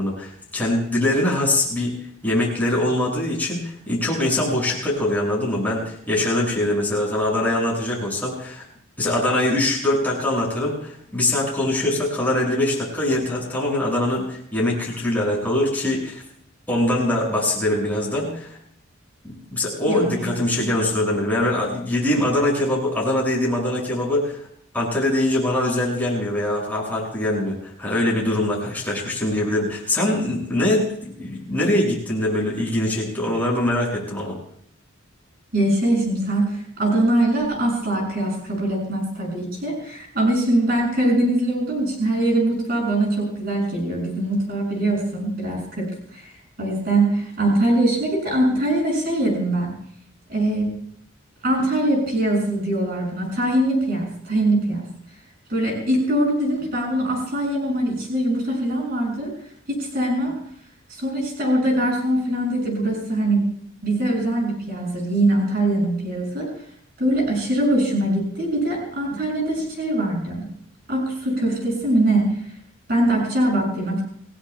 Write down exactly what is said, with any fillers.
kendilerine has bir yemekleri olmadığı için çok insan boşlukta kalıyor, anladın mı? Ben yaşadığım şehirde mesela sana Adana'yı anlatacak olsam, mesela Adana'yı üç dört dakika anlatırım. Bir saat konuşuyorsak kalan elli beş dakika tamamen Adana'nın yemek kültürüyle alakalı olur ki ondan da bahsedelim birazdan. Mesela o dikkatimi çeken unsurlardan biri. Yani ben yediğim Adana kebabı, Adana'da yediğim Adana kebabı Antalya'da yiyince bana özel gelmiyor veya farklı gelmiyor. Hani öyle bir durumla karşılaşmıştım diyebilirim. Sen ne nereye gittin de böyle ilgini çekti? Oraları merak ettim ama. Ya şey şimdi sen Adana'yla asla kıyas kabul etmez tabii ki. Ama şimdi ben Karadenizli olduğum için her yerin mutfağı bana çok güzel geliyor. Bizim mutfağı biliyorsun biraz kıt. O yüzden Antalya hoşuma gitti. Antalya'da şey yedim ben. Ee, Antalya piyazı diyorlar buna. Tahinli piyaz. Tahinli piyaz. Böyle ilk gördüm dedim ki ben bunu asla yemem. Hani içinde yumurta falan vardı. Hiç sevmem. Sonra işte orada garson falan dedi. Burası hani bize özel bir piyazdır. Yine Antalya'nın piyazı. Böyle aşırı hoşuma gitti. Bir de Antalya'da şey vardı. Aksu köftesi mi ne? Ben de Akçaabatlıyım.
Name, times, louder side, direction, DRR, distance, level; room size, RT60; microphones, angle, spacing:
voice 1, 0.0-1.9 2.2-8.6 9.0-16.2 16.7-18.6 19.2-24.4 24.7-34.3, left 1 dB, 10° left, -4 dB, 6.5 m, -23 dB
voice 2, 19.9-20.2 35.5-45.9 46.1-46.3 46.6-49.7 50.3-50.7 51.4-54.8 55.5-59.3 59.7-60.3 60.9-63.4 63.8-66.5 67.0-70.5 70.9-72.3 72.9-74.0, right 1 dB, 45° right, -1 dB, 7.2 m, -22 dB
29.0 x 16.5 x 2.3 m, 0.66 s
head